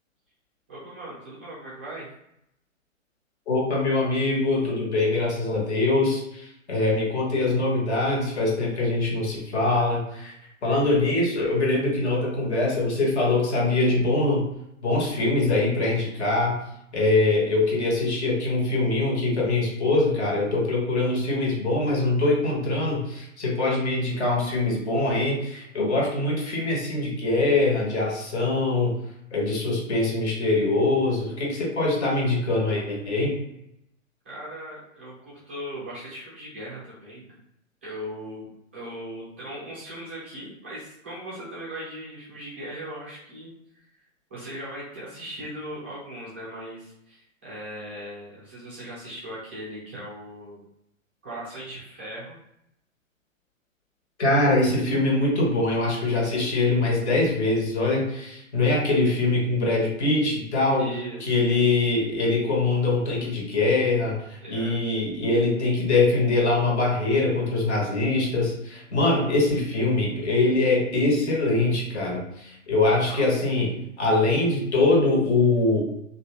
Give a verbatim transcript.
Opa, mano, tudo bom? Como é que vai? Opa, meu amigo, tudo bem? Graças a Deus. É, me contem as novidades, faz tempo que a gente não se fala. Falando nisso, eu me lembro que na outra conversa você falou que sabia de bom, bons filmes aí para indicar. É, eu queria assistir aqui um filminho aqui com a minha esposa, cara. Eu tô procurando os filmes bons, mas não tô encontrando. Você pode me indicar uns filmes bons aí? Eu gosto muito de filme assim de guerra, de ação, é, de suspense misterioso. O que que você pode estar me indicando aí, hein? Cara, eu curto bastante filme de guerra também, né? Eu, eu tenho uns filmes aqui, mas como você também gosta de filmes de guerra, eu acho que você já vai ter assistido alguns, né? Mas é, não sei se você já assistiu aquele que é o Corações de Ferro. Cara, esse filme é muito bom. Eu acho que eu já assisti ele mais dez vezes. Olha, não é aquele filme com Brad Pitt e tal, que Isso. ele, ele comanda um tanque de guerra É. e, e ele tem que defender lá uma barreira contra os nazistas. Mano, esse filme, ele é excelente, cara. Eu acho que, Não. assim, além de todo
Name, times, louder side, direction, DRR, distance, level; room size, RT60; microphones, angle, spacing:
voice 1, 0.7-2.1 34.2-37.4 37.8-38.5 38.7-43.5 44.3-50.6 51.2-52.4 60.8-61.2 64.4-64.8 73.1-73.3, equal, 10° right, -9 dB, 0.4 m, -38 dB
voice 2, 3.5-10.3 10.6-14.5 14.8-16.6 16.9-29.0 29.3-33.4 54.2-60.9 61.2-75.8, left 2 dB, 55° left, -2 dB, 1.2 m, -23 dB
3.0 x 2.3 x 2.9 m, 0.79 s
figure-of-eight pair, 120°, 40 cm